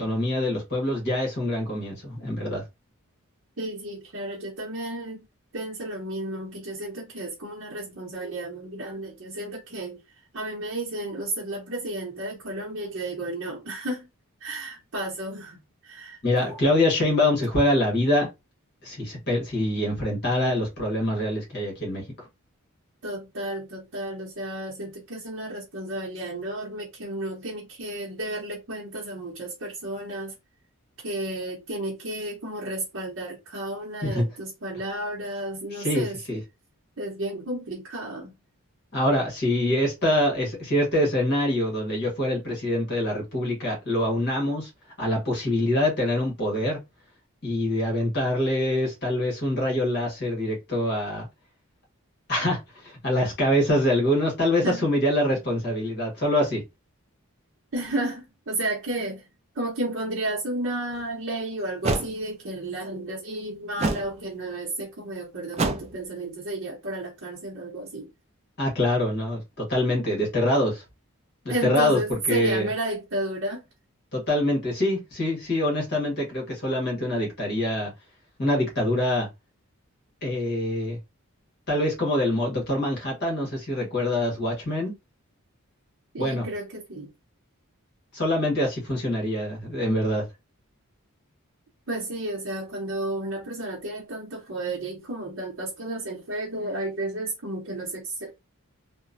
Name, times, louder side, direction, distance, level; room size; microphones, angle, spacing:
voice 1, 0.0-2.6 16.2-18.3 18.8-22.0 34.0-34.2 35.8-36.4 38.9-44.7 45.0-46.8 47.4-51.3 52.3-56.6 68.6-70.8 71.6-72.7 74.1-77.9 78.4-79.3 80.2-81.0 81.7-84.9 86.2-86.5 88.1-90.2, left 1 dB, 45° left, 1.3 m, -25 dB
voice 2, 3.6-5.2 5.5-10.0 10.3-14.1 14.4-16.6 17.4-17.5 23.0-30.3 31.0-36.2 37.0-38.3 54.6-54.8 57.7-59.3 59.5-68.1 71.5-73.6 86.1-87.1 91.9-98.3, right 1 dB, 60° right, 0.7 m, -32 dB
sound 1, 60.9-61.0 61.8-62.1 63.8-64.1 65.5-65.9, right 3 dB, 30° right, 0.3 m, -26 dB
2.9 x 2.1 x 2.5 m
head